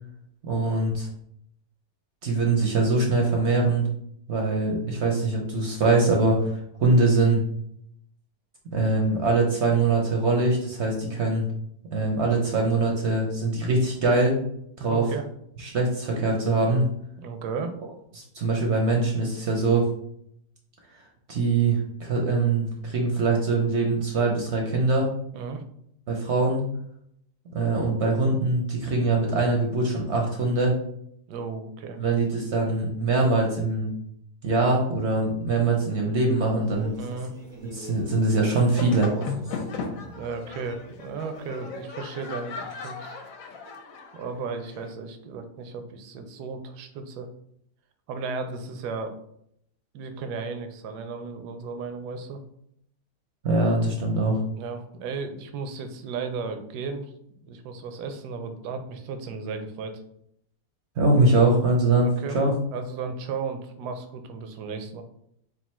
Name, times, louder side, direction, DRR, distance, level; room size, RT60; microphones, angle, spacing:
voice 1, 0.4-1.1 2.2-3.9 4.3-6.5 6.8-7.4 8.7-11.4 11.9-14.4 14.8-15.0 15.6-16.9 18.1-19.9 21.3-25.1 26.1-26.6 27.5-30.8 32.0-33.9 34.4-36.9 37.7-39.1 53.4-54.4 61.0-62.5, right 3 dB, 60° right, 0 dB, 0.8 m, -23 dB
voice 2, 14.8-15.3 17.2-17.7 25.3-25.6 31.3-32.0 37.0-37.3 40.1-43.2 44.1-47.3 48.1-49.1 49.9-52.4 54.6-57.1 57.5-60.0 62.0-62.4 62.7-65.0, right 4 dB, 80° right, 7 dB, 1.1 m, -34 dB
Male speech man speaking, 36.6-39.7 41.0-41.7, left 1 dB, 5° right, 0.6 m, -43 dB
sound 1, 38.6-44.9, left 4 dB, 65° left, 1.0 m, -37 dB
3.6 x 2.6 x 4.2 m, 0.72 s
omnidirectional pair, 1.8 m